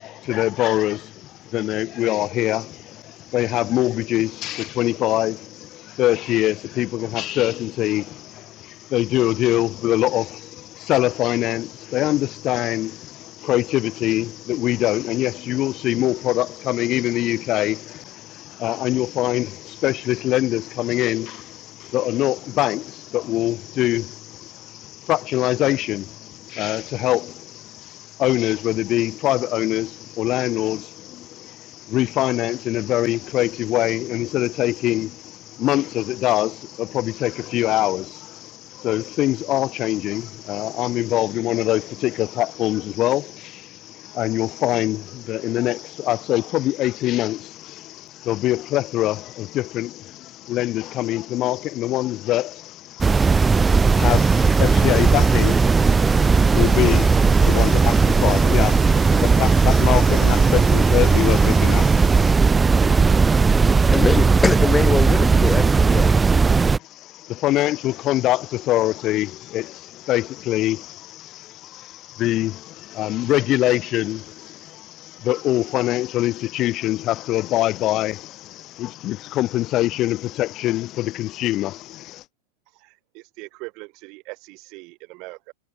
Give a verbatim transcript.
to their borrowers than they, we are here. They have mortgages for twenty-five, thirty years, so people can have certainty. They do a deal with a lot of seller finance. They understand creativity that we don't. And yes, you will see more products coming, even in the U K, uh, and you'll find specialist lenders coming in that are not banks, but will do fractionalisation uh, to help owners, whether it be private owners or landlords, refinance in a very creative way, and instead of taking months as it does, it'll probably take a few hours. So things are changing. Uh, I'm involved in one of those particular platforms as well, and you'll find that in the next, I'd say probably eighteen months, there'll be a plethora of different lenders coming into the market, and the ones that have F C A backing will be the ones that amplify. Yeah, that, that market aspect is certainly worth looking at. The main one is the F C A. The Financial Conduct Authority. It's basically the um, regulation that all financial institutions have to abide by, which gives compensation and protection for the consumer. It's the equivalent to the S E C in America.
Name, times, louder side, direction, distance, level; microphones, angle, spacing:
voice 1, 0.0-62.3 66.8-82.2, left 15 dB, 35° left, 1.4 m, -24 dB
sound 1, 53.0-66.8, right 4 dB, 15° right, 0.3 m, -16 dB
voice 2, 63.9-66.2, left 3 dB, 10° left, 0.7 m, -22 dB
voice 3, 82.7-85.5, right 26 dB, 40° right, 1.6 m, -41 dB
figure-of-eight pair, 90°, 0 cm